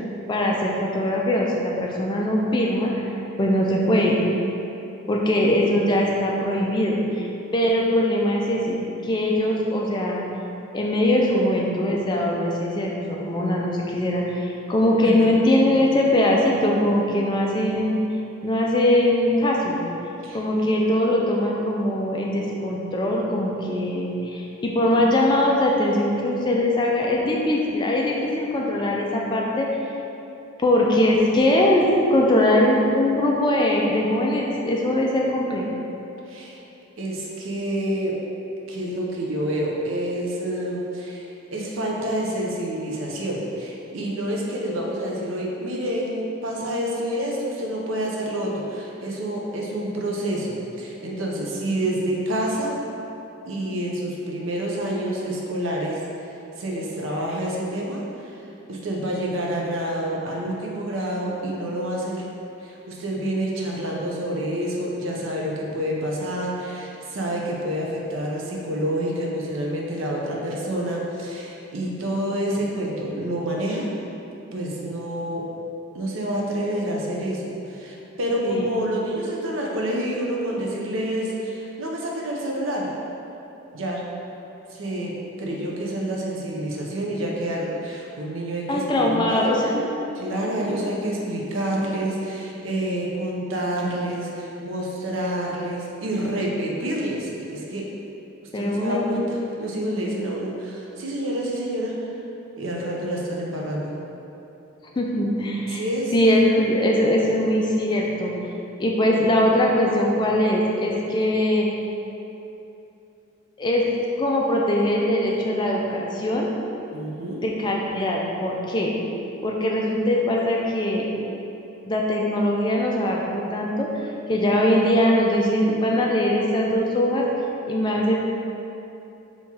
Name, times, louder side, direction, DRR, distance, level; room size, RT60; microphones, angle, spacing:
voice 1, 0.3-2.9 3.4-4.2 5.1-7.3 7.5-10.2 10.7-18.0 18.4-19.8 20.3-29.7 30.6-35.7 78.4-78.7 88.7-90.1 98.5-99.2 105.0-105.8 106.1-108.3 108.8-111.7 113.6-113.8 114.2-116.5 117.4-118.9 119.4-121.1 121.9-124.0 124.3-127.2 127.7-128.2, left 1 dB, 20° left, -1 dB, 0.3 m, -21 dB
voice 2, 36.3-36.6 37.0-38.2 38.7-52.8 53.4-56.0 56.6-58.4 58.7-62.3 62.6-73.9 74.5-75.5 75.9-83.0 83.7-84.1 84.7-89.5 90.1-97.9 98.5-102.1 102.6-104.0 105.7-106.1 116.9-117.4, right 1 dB, 70° right, -2 dB, 0.6 m, -28 dB
3.0 x 2.8 x 3.6 m, 2.9 s
head